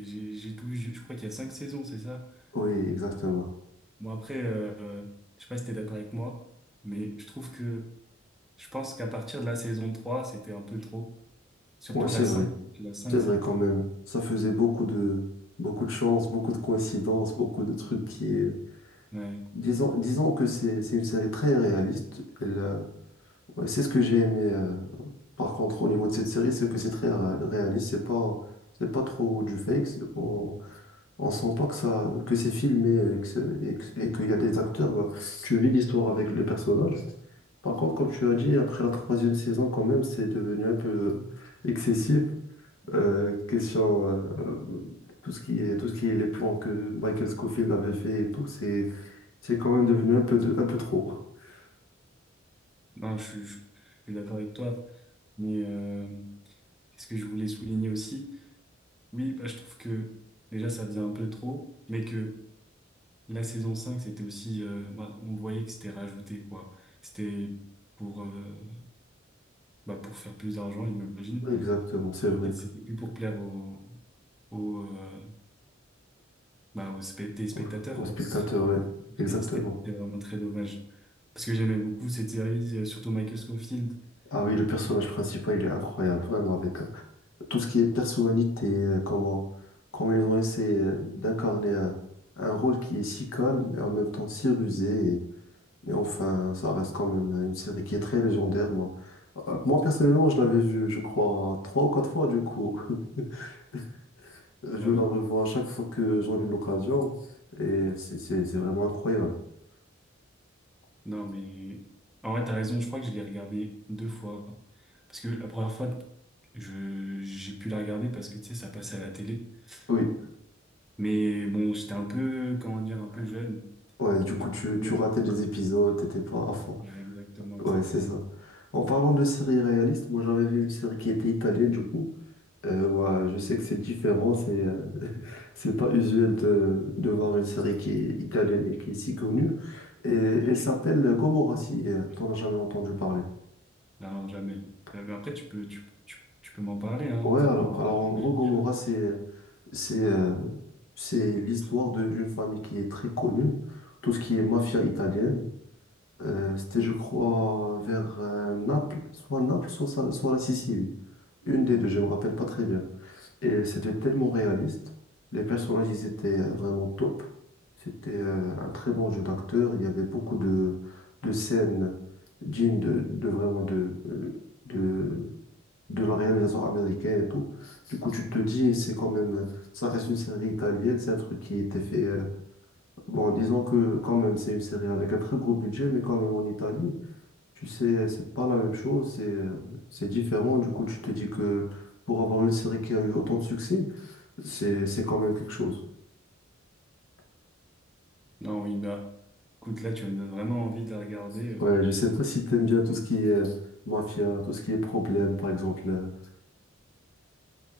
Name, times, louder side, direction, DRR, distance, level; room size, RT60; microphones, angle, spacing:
voice 1, 0.0-2.2 4.0-5.1 5.4-6.4 6.8-7.9 8.6-11.1 11.8-13.6 19.1-19.4 53.0-54.9 55.4-56.3 57.0-58.4 59.1-60.2 60.5-62.4 63.3-67.6 68.0-68.8 69.9-71.5 72.6-74.0 74.5-75.3 76.7-78.2 79.3-80.8 81.4-84.0 104.8-105.1 111.0-111.9 112.2-114.6 115.1-116.0 116.5-119.9 121.0-123.6 124.3-124.4 124.8-125.0 125.3-125.5 126.8-128.1 144.0-145.8 146.1-148.7 198.4-199.1 199.6-201.7 202.9-203.0, right 1 dB, ahead, 1 dB, 0.4 m, -34 dB
voice 2, 2.5-3.5 11.9-12.5 13.1-15.2 15.6-18.6 19.5-22.0 22.4-22.8 23.6-25.1 25.4-28.3 28.8-30.8 31.2-37.0 37.6-42.2 42.9-44.8 45.2-49.2 49.4-51.6 71.4-72.5 77.6-77.7 78.0-78.8 79.2-79.7 84.3-87.0 87.5-89.4 89.9-92.0 92.4-95.2 95.9-99.2 99.5-103.8 104.3-107.1 107.6-109.3 119.9-120.1 124.0-126.8 127.6-132.1 132.6-143.2 147.2-149.2 149.7-150.6 151.0-153.5 153.8-155.4 156.2-159.0 159.3-160.9 161.4-164.7 165.3-167.1 168.0-171.9 172.4-174.3 174.7-175.3 175.9-179.4 179.7-182.3 183.1-186.9 187.6-191.8 192.1-194.2 194.4-195.8 201.6-203.5 203.9-206.1, left 2 dB, 80° left, 1 dB, 0.7 m, -27 dB
5.7 x 2.3 x 2.2 m, 0.77 s
head